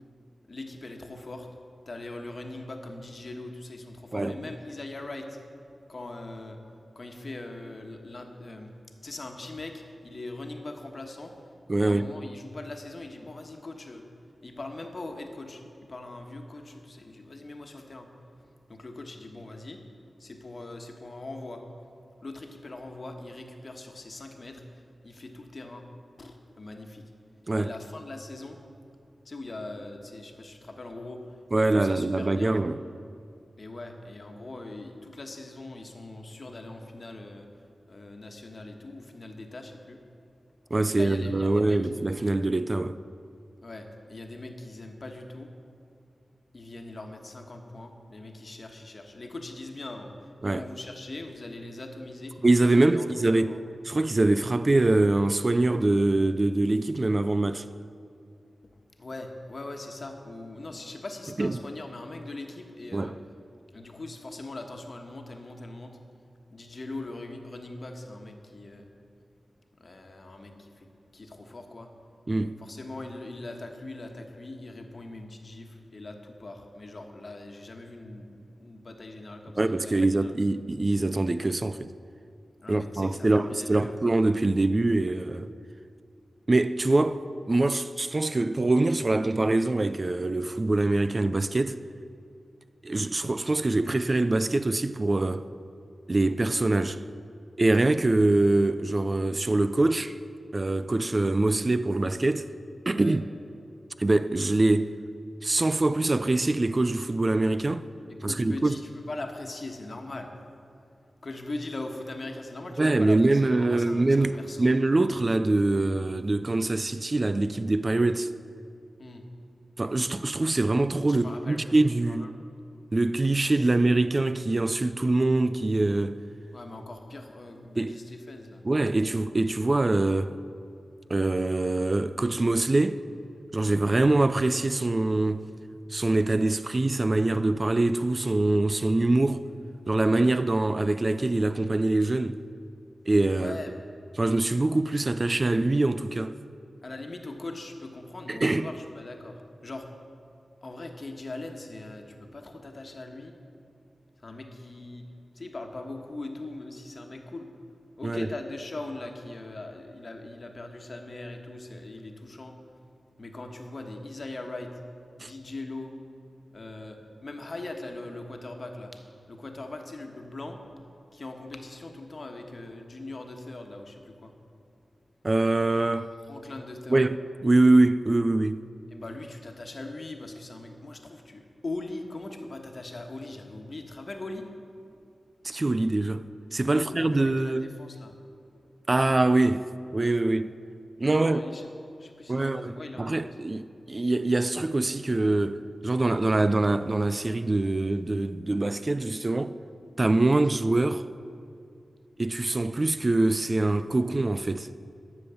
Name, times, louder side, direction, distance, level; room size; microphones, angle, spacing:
voice 1, 0.5-1.5 1.9-5.4 5.9-6.6 6.9-8.7 9.0-11.5 11.8-14.1 14.4-18.1 18.7-19.8 20.2-21.6 22.2-25.8 26.2-27.0 27.5-28.6 29.2-32.6 33.6-37.5 37.9-40.0 40.9-41.8 43.6-45.5 46.5-52.3 52.7-53.6 59.0-63.2 63.7-66.0 66.5-68.9 69.8-71.9 72.6-80.3 82.6-83.9 102.9-103.2 108.1-110.3 111.2-114.7 119.0-119.2 121.1-122.4 123.6-123.7 126.5-128.7 143.3-143.7 146.8-149.9 150.6-153.3 154.2-155.1 155.3-157.5 158.0-162.6 163.2-164.8 165.2-165.9 166.5-169.0 169.3-170.6 171.1-174.3 176.3-177.1 178.9-184.5 186.6-188.1 191.1-191.7 192.0-193.4, left 2 dB, 50° left, 1.2 m, -41 dB
voice 2, 11.7-12.1 27.5-27.7 31.5-32.8 40.7-43.0 50.4-50.7 52.4-53.6 53.8-57.7 61.4-61.6 62.9-63.1 72.3-72.6 79.6-81.9 82.7-85.5 86.5-91.8 92.8-95.5 96.1-97.0 97.6-100.2 100.5-102.5 102.9-103.2 104.0-105.0 105.4-107.9 108.2-108.8 112.8-118.3 119.8-122.3 122.9-126.2 127.8-128.0 128.6-130.4 131.1-133.0 133.5-135.5 135.9-139.4 139.9-142.4 143.1-143.6 144.2-146.4 148.3-148.7 158.0-158.3 165.2-165.3 175.2-176.1 176.9-178.7 185.4-186.2 186.5-187.7 188.9-189.7 189.9-190.5 191.0-191.4 192.3-199.6 200.0-201.1 202.2-204.7, right 2 dB, 35° right, 0.3 m, -24 dB
12.0 x 6.9 x 7.0 m
wide cardioid pair, 75°, 0 cm